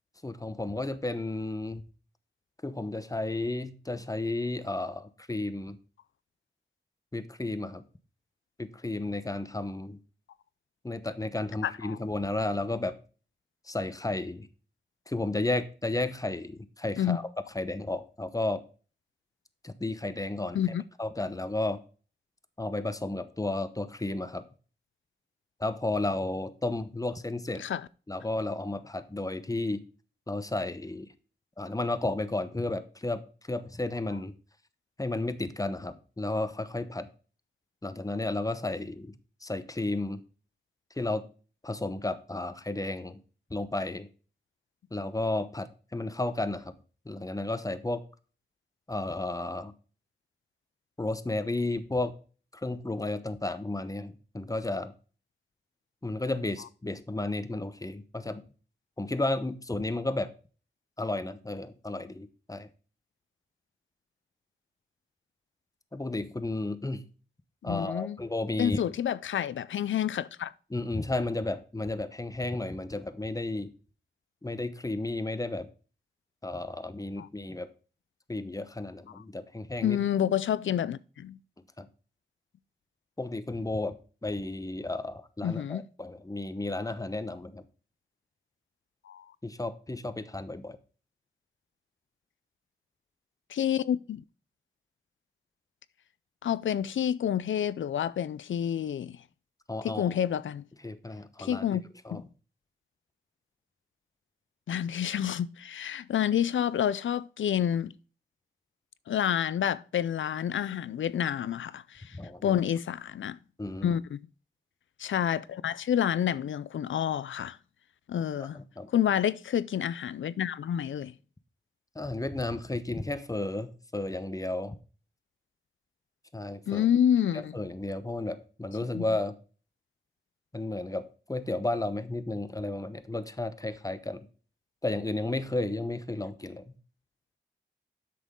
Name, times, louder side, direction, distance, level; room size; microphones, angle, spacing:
voice 1, 0.2-1.8 2.6-5.8 7.1-7.8 8.6-10.0 10.8-13.0 13.6-14.5 15.1-17.2 17.5-18.6 19.6-20.6 21.0-21.8 22.6-24.4 25.6-27.6 28.1-29.8 30.3-31.1 31.6-33.2 33.5-34.3 35.0-37.1 37.8-39.1 39.4-40.2 41.0-41.2 41.6-43.2 43.5-44.1 44.9-46.7 47.1-48.0 48.9-49.7 51.0-52.1 52.5-54.9 56.0-58.4 59.0-60.3 61.0-62.7 65.9-67.0 67.6-68.8 70.7-73.7 74.4-75.7 76.4-77.7 78.3-80.0 81.8-81.9 83.2-83.9 84.2-87.6 89.4-90.8 99.7-100.2 100.8-102.2 112.2-112.6 113.6-114.0 118.4-118.9 121.9-124.8 126.3-126.9 127.3-129.4 130.5-134.3 134.8-136.8, left 2 dB, 15° left, 0.9 m, -33 dB
voice 2, 11.6-12.0 17.0-17.2 20.5-20.8 27.6-27.9 67.7-68.2 68.6-70.5 77.2-77.3 79.8-81.4 85.4-85.8 89.1-89.2 93.5-94.2 96.4-99.2 99.8-100.6 101.4-101.8 102.1-102.2 104.7-107.9 109.1-112.2 112.4-113.4 113.8-114.2 115.0-117.6 118.1-118.6 118.9-121.1 126.7-127.5 128.9-129.0, left 9 dB, 80° left, 0.4 m, -28 dB
8.2 x 6.2 x 3.7 m
cardioid pair, 55°, 20 cm